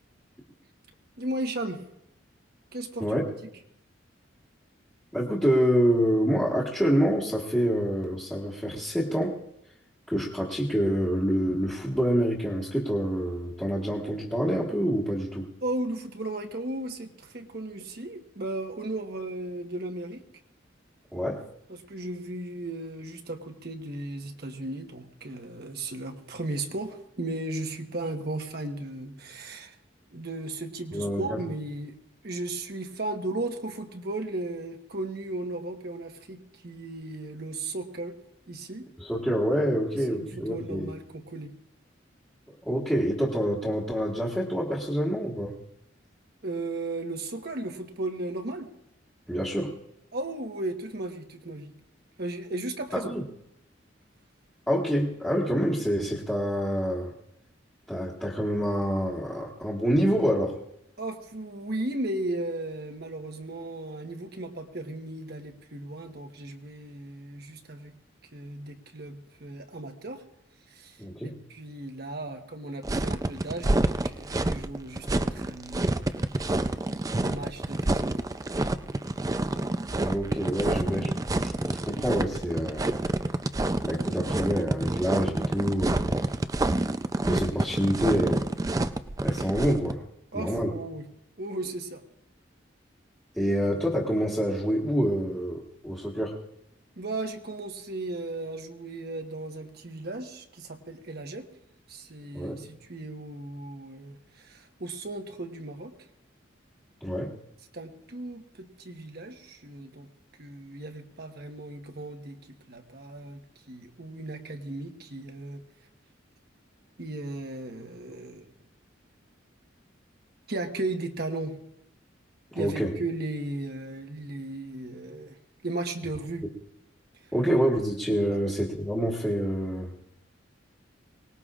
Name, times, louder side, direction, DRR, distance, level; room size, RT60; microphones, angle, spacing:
voice 1, 1.2-1.8 2.7-3.2 15.6-20.2 21.7-29.8 30.1-32.0 32.2-38.2 38.5-38.9 39.9-41.5 46.4-48.7 50.1-51.7 52.2-53.1 61.0-67.9 68.3-70.2 70.7-76.8 77.2-78.3 80.6-81.0 90.3-91.1 91.4-92.0 97.0-101.5 101.9-105.9 107.7-110.1 110.4-112.4 112.7-113.4 113.7-115.6 117.0-118.5 120.5-121.6 122.5-125.4 125.6-126.5 128.3-128.4, right 2 dB, 55° right, 4 dB, 1.2 m, -36 dB
voice 2, 5.1-9.4 10.1-15.5 21.1-21.4 30.9-31.4 39.0-40.9 42.5-45.5 49.3-49.7 52.9-53.2 54.7-57.1 57.9-60.5 71.0-71.3 80.0-81.1 81.4-83.0 83.8-86.2 87.2-88.5 89.2-90.0 90.3-90.7 93.3-96.4 102.3-102.6 107.0-107.3 122.5-122.9 127.3-129.9, equal, 5° left, -7 dB, 1.5 m, -27 dB
sound 1, 72.8-89.9, right 2 dB, 20° right, 0.4 m, -28 dB
24.0 x 19.0 x 2.5 m, 0.80 s
head